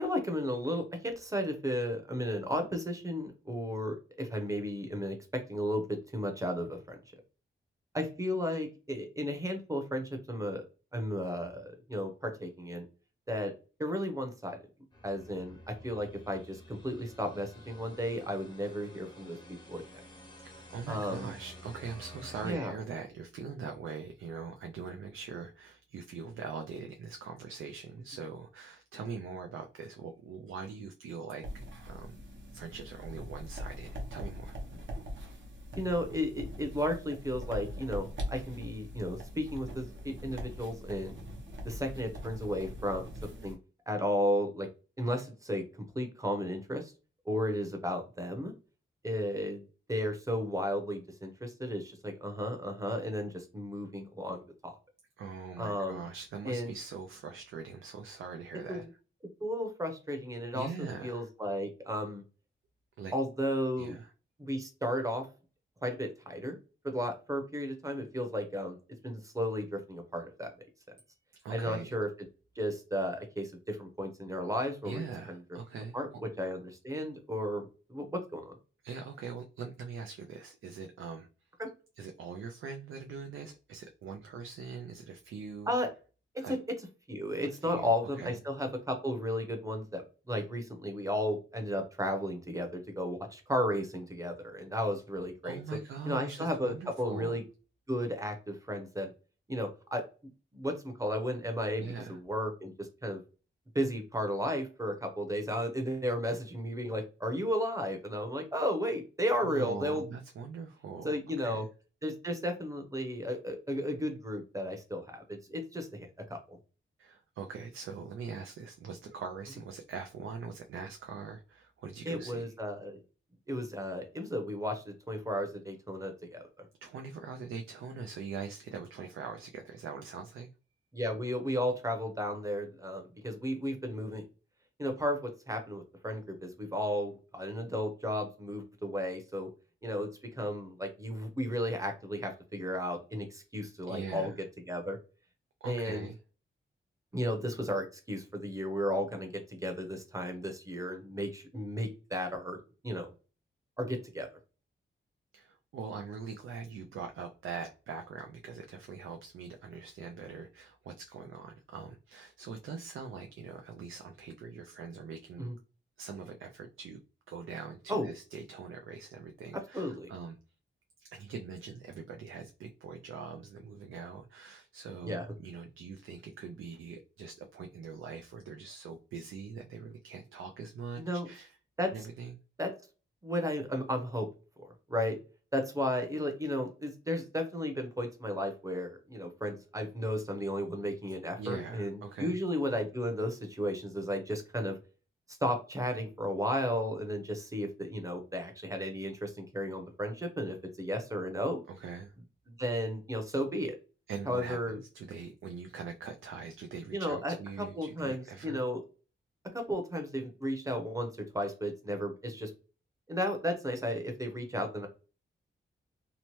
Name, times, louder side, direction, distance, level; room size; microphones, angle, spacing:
voice 1, 0.0-7.0 7.9-10.6 10.9-12.9 13.3-13.5 13.8-14.6 15.0-19.4 19.7-19.8 20.9-21.3 22.4-22.7 35.8-41.2 41.6-43.6 43.9-44.7 45.0-45.6 45.9-46.9 47.3-48.5 49.0-49.6 49.9-54.8 55.6-56.0 56.4-56.7 58.7-58.8 59.4-60.7 61.0-62.2 63.1-64.0 64.4-65.3 65.8-66.6 66.8-68.8 69.0-70.5 71.5-72.1 72.6-75.0 75.3-75.4 75.9-78.5 81.6-81.7 85.7-85.9 86.3-86.8 87.1-95.6 96.1-97.4 97.9-99.1 99.5-100.0 100.5-103.2 103.7-110.1 111.0-111.7 112.0-115.2 115.5-116.6 122.1-123.0 123.5-126.7 130.9-134.2 134.8-139.5 139.8-144.3 144.7-145.0 145.7-146.1 147.1-152.6 152.8-153.1 153.8-154.3 165.4-165.5 167.9-168.1 169.7-170.1 175.0-175.3 181.0-181.3 181.8-181.9 182.6-182.7 183.2-184.3 184.6-185.2 185.5-194.8 195.4-201.6 202.5-203.8 204.3-204.8 206.9-208.8 209.5-211.1 211.3-212.5 213.1-214.9, equal, 15° right, 0.6 m, -34 dB
sound 1, 14.9-22.6, equal, 20° left, 0.5 m, -52 dB
voice 2, 20.4-32.1 32.5-34.6 55.2-58.8 60.5-61.3 63.0-63.1 63.8-64.1 71.4-71.9 74.8-76.0 78.8-81.3 82.0-85.7 86.4-86.5 87.6-88.4 95.4-97.4 101.8-102.2 109.4-111.7 117.0-122.5 126.8-130.5 143.9-144.3 145.6-146.2 155.3-165.5 166.0-167.0 167.3-170.4 171.0-181.6 181.9-182.3 191.4-192.4 201.7-202.1 204.1-208.6, right 5 dB, 90° right, 0.4 m, -42 dB
sound 2, 31.4-43.6, equal, 70° right, 0.9 m, -42 dB
2.8 x 2.1 x 3.0 m
wide cardioid pair, 125°, 20 cm